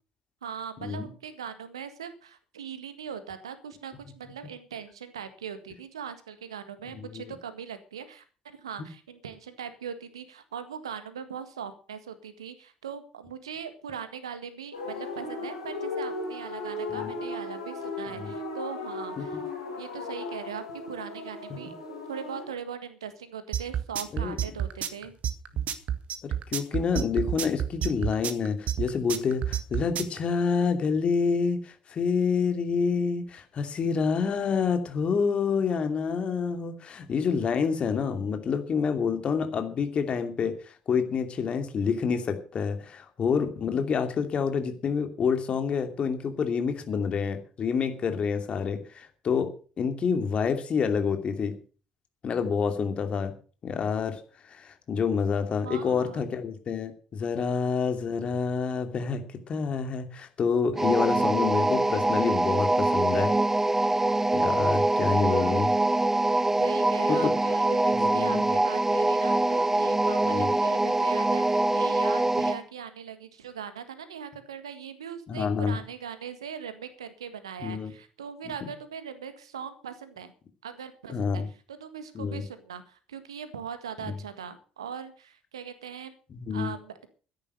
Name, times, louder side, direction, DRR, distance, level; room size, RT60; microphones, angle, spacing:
voice 1, 0.4-19.4 19.8-21.7 22.1-25.1 55.6-56.3 57.3-57.5 65.2-65.6 66.6-80.3 80.6-86.1 86.5-87.1, right 7 dB, 80° right, 11 dB, 1.7 m, -40 dB
voice 2, 6.9-7.2 16.9-17.1 18.1-18.3 19.2-19.3 21.7-21.8 24.1-24.4 25.5-25.7 26.2-51.6 52.2-53.3 53.6-54.2 54.5-59.2 59.5-63.3 64.3-65.7 67.1-67.3 67.9-68.5 70.2-70.5 75.3-75.8 77.6-77.9 81.1-81.5 82.1-82.4 84.0-84.1 86.3-86.7, left 6 dB, 40° left, 7 dB, 2.6 m, -28 dB
sound 1, 14.7-22.4, left 3 dB, 85° left, 5.3 m, -36 dB
sound 2, 23.5-30.2, right 10 dB, 50° right, 1.7 m, -29 dB
sound 3, 60.8-72.6, right 2 dB, 10° right, 0.7 m, -24 dB
13.5 x 10.5 x 6.5 m, 0.39 s
figure-of-eight pair, 50°, 3 cm